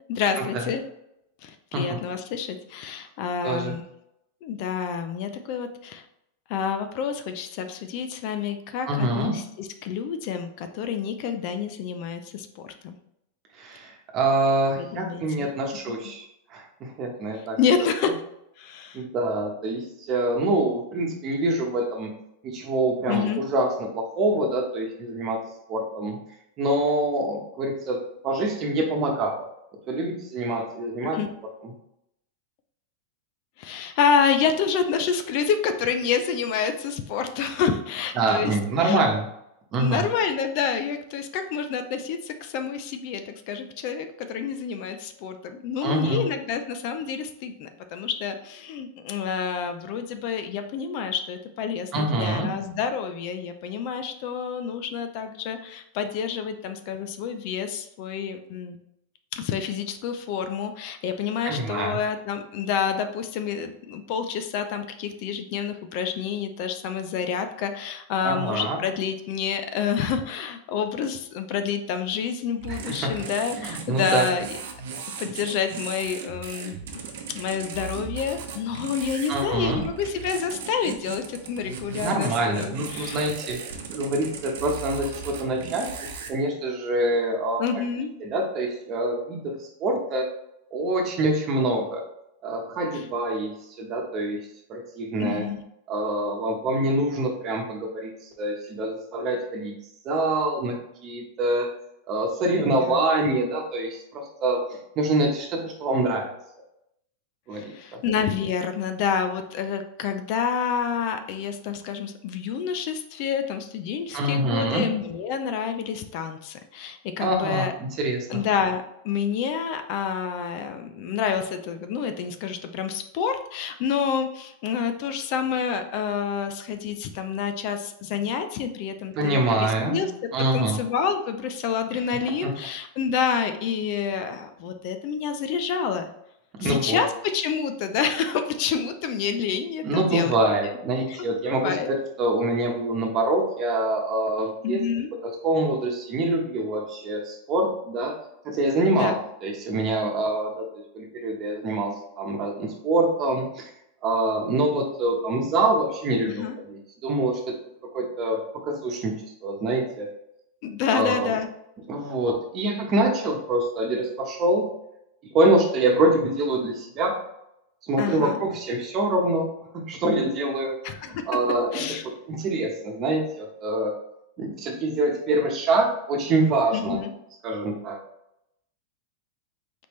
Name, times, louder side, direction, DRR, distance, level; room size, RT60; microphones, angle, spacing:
voice 1, 0.1-0.8 1.4-3.8 4.4-6.0 6.5-12.9 14.8-15.5 17.4-18.2 18.6-19.0 23.1-23.4 31.0-31.3 33.6-38.6 38.8-39.0 39.8-58.8 59.3-74.4 75.2-76.8 77.3-83.3 87.6-88.1 92.9-93.0 95.2-95.6 102.8-103.0 107.5-117.7 118.3-130.1 130.5-136.1 136.6-140.3 140.6-140.7 141.1-141.2 141.5-141.9 144.6-145.1 149.0-149.2 156.2-156.6 160.6-161.5 168.0-168.4 170.8-171.2 171.7-172.1 176.7-177.1, left 7 dB, 50° left, 8 dB, 0.5 m, -28 dB
voice 2, 3.4-3.7 8.9-9.3 13.6-16.2 16.5-18.1 18.9-19.8 20.1-22.1 22.4-25.4 25.7-26.2 26.6-28.0 28.2-29.4 29.9-31.2 31.6-31.7 38.2-39.2 39.7-40.0 45.8-46.3 51.9-52.5 61.4-62.0 68.2-68.8 72.7-73.1 73.6-74.3 79.3-79.8 81.9-83.6 83.9-85.9 86.3-87.6 88.2-89.5 89.8-90.3 90.7-92.0 92.4-93.5 93.8-94.4 94.7-95.4 95.9-98.1 98.4-99.7 100.0-100.7 101.0-101.7 102.1-104.6 105.0-106.3 107.5-107.7 114.1-114.8 117.2-118.4 129.2-130.0 130.3-130.8 132.4-132.5 136.6-137.0 139.8-144.8 145.4-148.1 148.4-149.1 149.4-150.6 150.9-151.9 152.2-153.7 154.0-157.5 157.9-159.1 159.4-160.1 160.9-161.3 161.9-164.6 165.3-167.2 167.8-169.5 169.9-170.8 171.0-171.8 172.3-173.9 174.4-177.0 177.4-178.0, right 2 dB, 35° right, 1 dB, 1.0 m, -25 dB
sound 1, 72.6-86.3, right 6 dB, 75° right, 0.8 m, -37 dB
4.2 x 3.4 x 3.2 m, 0.80 s
supercardioid pair, 140°, 0 cm